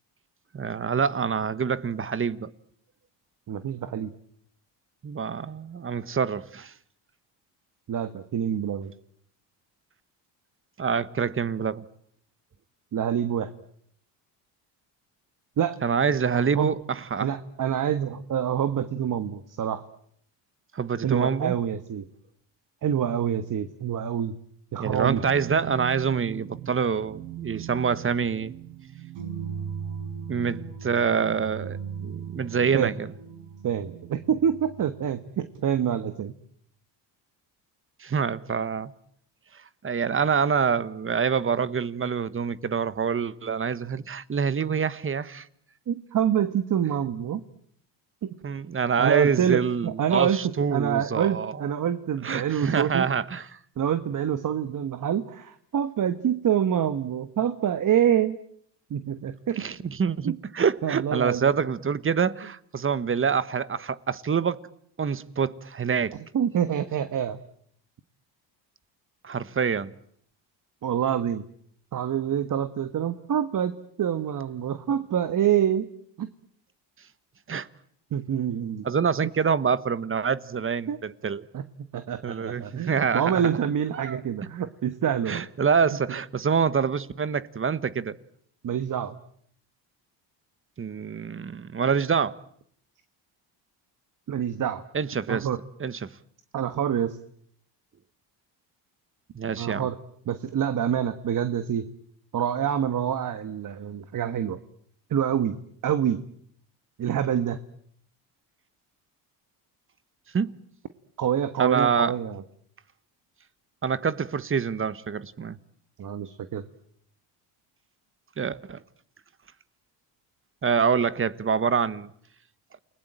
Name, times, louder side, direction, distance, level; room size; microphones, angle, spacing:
voice 1, 0.5-2.5 5.0-6.7 10.8-11.8 15.8-17.3 20.7-21.6 24.8-28.5 30.3-33.1 38.0-38.9 39.8-45.5 48.4-51.7 52.2-53.4 59.6-64.6 65.0-66.2 69.2-69.9 77.5-77.7 78.8-81.4 82.2-83.4 83.9-84.2 85.3-88.2 90.8-92.3 94.9-95.5 95.8-96.1 99.3-99.9 110.3-110.5 111.6-112.1 113.8-115.6 118.4-118.8 120.6-122.1, right 6 dB, 25° right, 1.3 m, -26 dB
voice 2, 3.5-4.1 7.9-8.9 12.9-13.5 15.6-15.8 16.3-16.7 17.2-19.8 21.0-22.1 22.8-24.3 24.7-25.2 32.7-32.9 33.6-36.3 45.9-47.4 48.2-48.3 49.0-53.1 53.8-58.4 58.9-59.7 60.2-60.4 60.8-61.5 66.3-67.4 70.8-71.4 71.9-75.9 76.2-76.3 78.1-78.9 80.9-81.0 81.5-81.6 81.9-85.4 88.6-89.2 94.3-94.8 95.3-95.6 96.5-97.2 99.5-100.0 100.3-101.9 102.3-104.6 105.1-105.6 105.8-106.2 107.0-107.6 111.2-112.4 116.0-116.6, right 9 dB, 45° right, 1.5 m, -26 dB
sound 1, 24.9-35.6, right 8 dB, 85° right, 4.9 m, -38 dB
29.0 x 20.0 x 9.0 m
cardioid pair, 100°, 45 cm